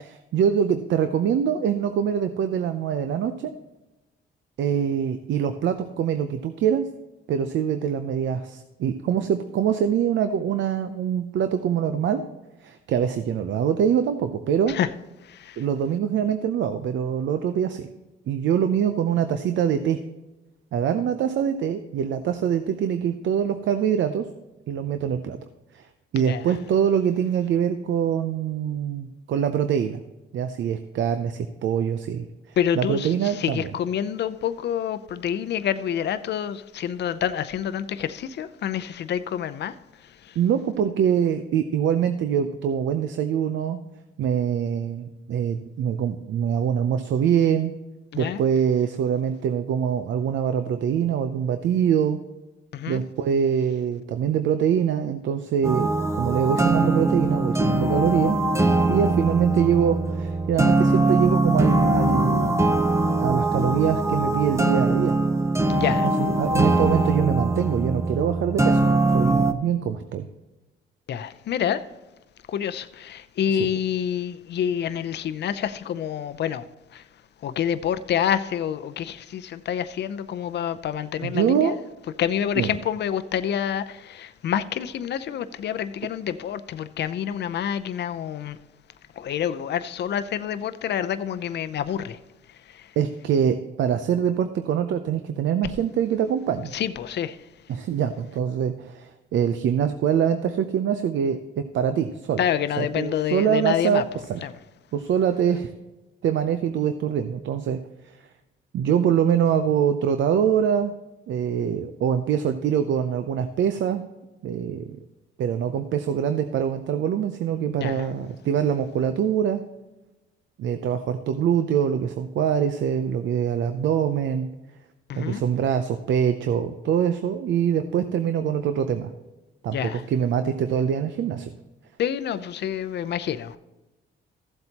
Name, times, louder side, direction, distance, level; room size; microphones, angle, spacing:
voice 1, 0.0-3.5 4.6-6.8 7.3-12.2 12.6-14.8 15.6-17.9 18.3-20.0 20.7-24.3 24.7-25.4 25.7-25.9 26.1-30.0 30.3-33.7 40.4-43.8 44.2-47.7 48.2-52.2 52.9-58.4 58.9-62.6 63.2-65.2 66.2-70.2 73.6-73.7 81.2-81.8 82.6-82.8 93.0-96.7 97.7-102.4 102.8-104.0 104.3-104.4 104.9-105.7 106.2-107.8 108.7-110.9 111.3-114.0 114.4-115.0 115.4-119.6 120.6-124.5 125.1-129.1 129.6-131.5, right 8 dB, 70° right, 0.6 m, -24 dB
voice 2, 15.3-15.6 26.2-26.4 32.6-39.7 40.2-40.4 48.1-48.4 52.7-53.0 65.7-66.1 71.1-71.8 72.5-76.6 76.9-77.0 77.4-81.7 82.2-88.6 89.2-92.2 92.7-92.9 96.7-97.4 102.4-104.0 104.4-104.5 117.8-118.1 125.1-125.4 129.7-130.0 132.0-133.6, left 9 dB, 60° left, 0.6 m, -27 dB
sound 1, 55.6-69.5, right 2 dB, 15° right, 0.8 m, -22 dB
14.5 x 7.9 x 2.9 m
cardioid pair, 90°, 20 cm